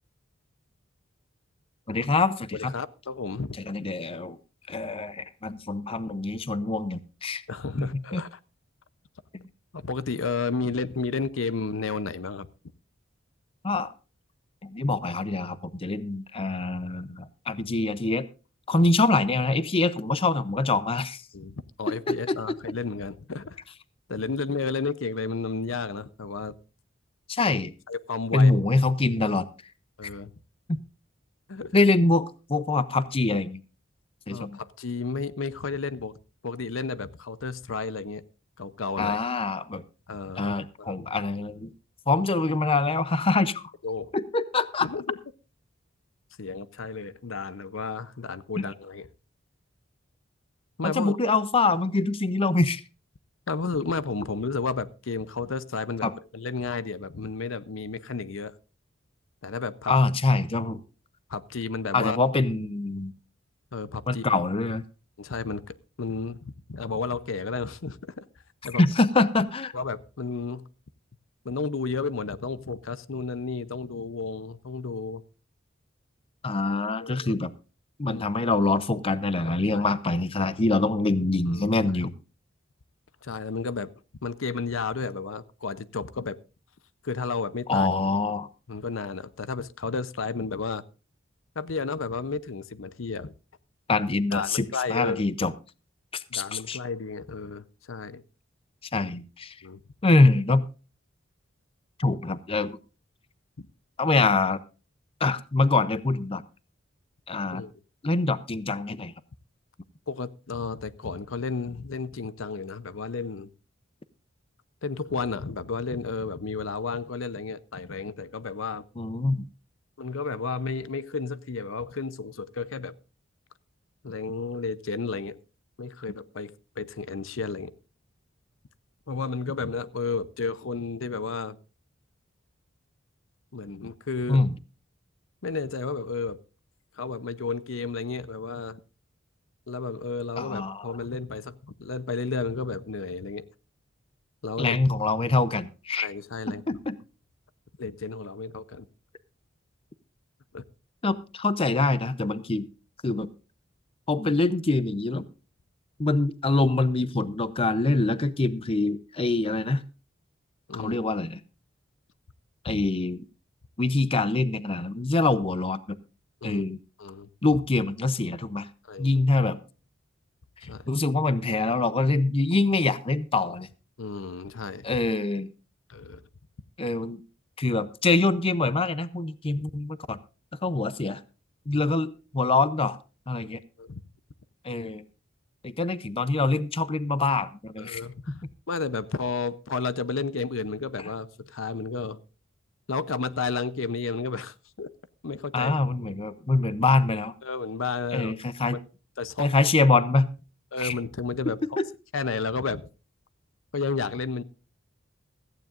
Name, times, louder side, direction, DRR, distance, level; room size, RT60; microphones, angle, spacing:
voice 1, 1.9-2.7 3.7-4.4 4.7-7.4 7.8-8.2 9.3-9.5 13.6-13.9 14.6-18.3 18.7-21.2 21.9-22.6 27.3-27.7 28.3-29.5 30.0-30.1 31.7-32.2 32.5-33.6 34.3-34.6 39.0-39.8 40.4-41.7 42.1-43.7 44.1-44.9 50.8-52.8 56.0-56.1 59.9-60.8 61.9-63.1 64.1-64.8 68.8-69.7 76.4-77.5 78.0-82.1 87.7-88.5 93.9-94.6 94.9-95.5 96.1-96.8 98.9-99.6 100.0-100.7 102.0-102.8 104.0-104.6 105.2-106.4 107.3-107.7 108.0-109.1 119.0-119.5 134.3-134.5 140.4-140.9 144.6-146.1 146.5-147.0 151.0-152.7 153.0-153.3 154.1-155.3 156.0-159.8 160.7-161.4 162.6-163.2 163.8-166.0 166.4-166.8 167.4-168.7 169.0-169.6 170.9-173.7 174.8-175.5 176.8-177.2 177.6-180.2 180.6-181.2 181.7-183.0 183.3-183.6 184.6-185.0 185.6-188.0 195.5-197.3 198.1-198.8 199.4-200.3 200.8-201.0 201.5-201.8, left 3 dB, 30° left, 16 dB, 0.6 m, -24 dB
voice 2, 2.5-3.6 7.5-8.4 9.7-12.5 18.7-18.9 21.3-23.6 24.1-26.6 27.9-28.5 30.0-30.3 31.5-31.8 34.3-36.1 36.4-38.2 38.6-39.2 40.1-40.9 43.8-44.1 44.8-45.2 46.4-49.1 50.8-51.1 53.5-58.5 59.4-59.9 61.3-62.2 63.7-64.2 65.2-68.2 68.6-68.8 69.7-70.7 71.4-75.2 77.0-77.4 78.1-78.2 79.5-79.9 81.5-81.8 83.2-83.9 84.2-86.4 87.0-87.9 88.7-90.8 91.6-93.3 94.3-95.2 96.3-98.2 99.6-99.8 107.5-107.7 110.1-113.5 114.8-118.8 120.0-122.9 124.0-125.4 125.8-127.7 129.1-131.6 133.5-134.4 135.4-136.4 137.0-138.8 139.7-143.4 144.4-144.8 146.0-146.6 147.8-148.9 150.5-150.6 160.7-161.0 162.7-162.8 166.4-166.6 167.0-167.3 168.9-169.1 170.6-170.8 174.0-174.9 175.9-176.2 181.7-181.8 183.8-184.0 187.8-192.2 192.9-194.9 195.2-195.7 197.4-198.3 198.7-198.8 199.2-199.5 200.7-201.6 202.1-202.8 203.7-204.4, left 4 dB, 85° left, 17 dB, 0.7 m, -32 dB
16.5 x 14.5 x 2.5 m, 0.33 s
head